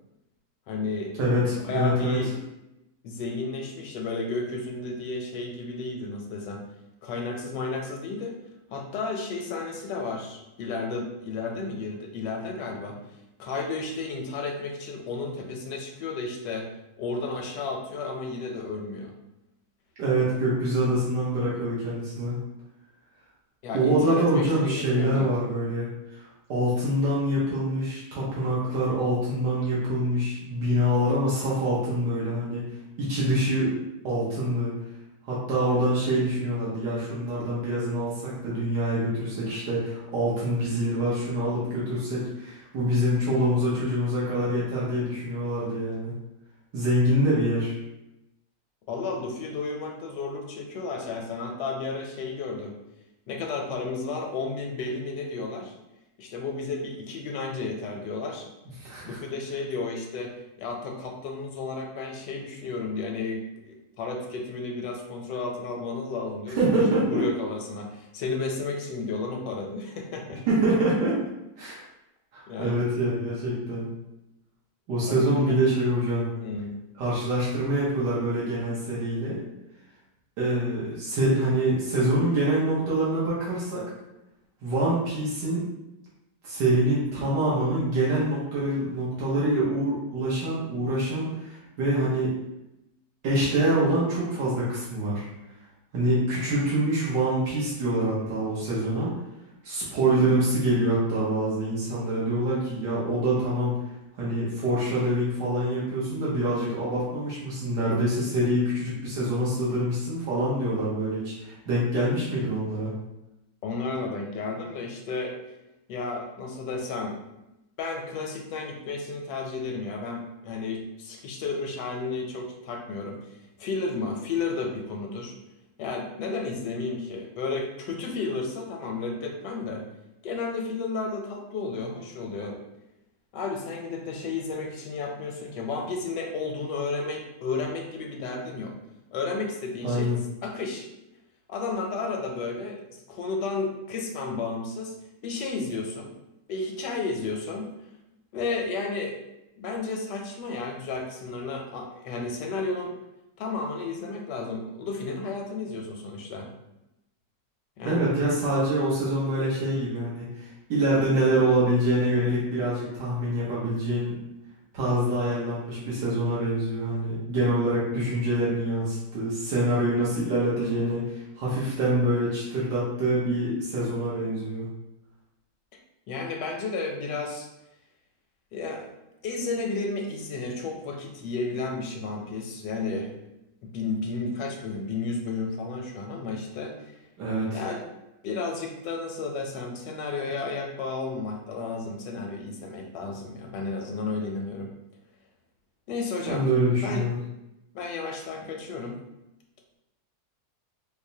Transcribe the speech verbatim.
Hani Evet, bayağı evet, bir evet. zenginleşmiş de böyle gökyüzünde diye şey gibi değildi, nasıl desem. Kaynaksız maynaksız değildi. Hatta şey sahnesi de var. İleride ileride mi geride? İleride galiba. Kaido işte intihar etmek için onun tepesine çıkıyor da işte oradan aşağı atıyor ama yine de ölmüyor. Evet, gökyüzü adasından bırakıyordu kendisini. Ya O intihar adada etmek için hocam mi şeyler gitmiyordu? var böyle. Altından yapılmış tapınaklar, altından yapılmış binalar ama saf altın böyle hani içi dışı altınlı. Hatta oradan şey düşünüyorlardı ya şunlardan birazını alsak da dünyaya götürsek işte altın bizi var şunu alıp götürsek bu bizim çoluğumuza çocuğumuza kadar yeter diye düşünüyorlardı yani. Zengin de bir yer. Valla Luffy'yi doyurmakta zorluk çekiyorlar şahsen. Hatta bir ara şey gördüm. Ne kadar paramız var? on bin belli mi ne diyorlar. İşte bu bize bir iki gün anca yeter diyorlar. Luffy de şey diyor işte, ya ta kaptanınız olarak ben şey düşünüyorum diyor. Hani para tüketimini biraz kontrol altına almanız lazım diyor. Luffy de şey vuruyor kafasına. Seni beslemek için gidiyor lan o para diyor. Yani Evet ya gerçekten. O sezon bir de şey hocam hmm, karşılaştırma yapıyorlar böyle genel seriyle. Ee, se- hani sezonun genel noktalarına bakarsak One Piece'in serinin tamamının genel noktaları, noktalarıyla uğra- ulaşan, uğraşan ve hani eşdeğer olan çok fazla kısmı var. Hani küçültülmüş One Piece diyorlar hatta o sezona. Spoilerımsı geliyor hatta bazı insanlara. Diyorlar ki ya o da tamam hani foreshadowing falan yapıyorsun da birazcık abartmamış mısın? Neredeyse seriyi küçücük bir sezona sığdırmışsın falan diyorlar böyle hiç. Denk gelmiş miydin onlara? onlara da denk geldim de işte, ya nasıl desem, ben klasikten gitmesini tercih ederim ya. Ben hani sıkıştırılmış halini çok takmıyorum. Filler mı? Filler da bir konudur. Ya neden izlemeyeyim ki? Böyle kötü fillersa tamam, reddetmem de. Genelde fillerler de tatlı oluyor, hoş oluyor. Abi sen gidip de şey izlemek için yapmıyorsun ki. One Piece'in ne olduğunu öğrenmek, öğrenmek gibi bir derdin yok. Öğrenmek istediğin şey Aynen. akış. Adamlar da arada böyle konudan kısmen bağımsız bir şey izliyorsun. Bir hikaye izliyorsun. Ve yani bence saçma ya güzel kısımlarını, yani senaryonun tamamını izlemek lazım. Luffy'nin hayatını izliyorsun sonuçta. Yani Evet ya sadece o sezon böyle şey gibi hani ileride neler olabileceğine yönelik birazcık tahmin yapabileceğin tarzda ayarlanmış bir sezona benziyor. Hani genel olarak düşüncelerini yansıttığı, senaryoyu nasıl ilerleteceğini hafiften böyle çıtırdattığı bir sezona benziyor. yani bence de biraz, ya izlenebilir mi? İzlenir. Çok vakit yiyebilen bir şey One Piece. Yani bin, bin kaç bölüm? Bin yüz bölüm falan şu an ama işte Evet. ya birazcık da nasıl desem senaryoya ayak bağı olmamak da lazım. Senaryoyu izlemek lazım ya. Ben en azından öyle inanıyorum. Neyse hocam, Ben de öyle ben düşünüyorum. ben yavaştan kaçıyorum.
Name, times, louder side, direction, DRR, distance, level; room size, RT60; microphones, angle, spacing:
voice 1, 0.7-1.2 1.5-2.3 3.0-6.6 7.0-8.4 8.7-13.0 13.4-16.7 17.0-19.1 23.6-25.3 48.9-52.7 53.3-55.7 56.2-58.5 59.0-70.4 72.5-72.8 75.0-75.6 76.4-76.7 113.6-115.4 115.9-117.2 117.8-125.3 125.8-129.9 130.2-132.6 133.3-138.8 139.1-140.1 140.4-140.9 141.5-144.9 145.2-146.1 146.5-147.7 148.3-149.2 149.6-153.0 153.4-156.5 157.8-158.1 176.1-177.5 178.5-178.9 179.2-183.1 183.6-186.9 187.5-187.9 188.2-194.7 195.9-196.5 196.8-197.1 197.7-199.0, left 3 dB, 85° left, 2 dB, 1.2 m, -32 dB
voice 2, 1.2-2.2 20.0-22.4 23.7-32.7 33.0-33.7 34.0-34.7 35.3-46.1 46.7-47.7 58.8-59.2 66.5-67.2 70.5-71.2 71.6-71.8 72.3-73.9 74.9-76.3 76.9-79.4 80.4-83.8 84.6-85.6 86.4-92.3 93.2-95.2 95.9-99.1 99.6-103.7 104.2-112.9 139.8-140.2 157.8-164.2 164.7-174.7 187.2-187.6 196.3-197.2, right 1 dB, 80° right, -8 dB, 1.6 m, -25 dB
4.7 x 2.1 x 2.7 m, 0.90 s
omnidirectional pair, 1.8 m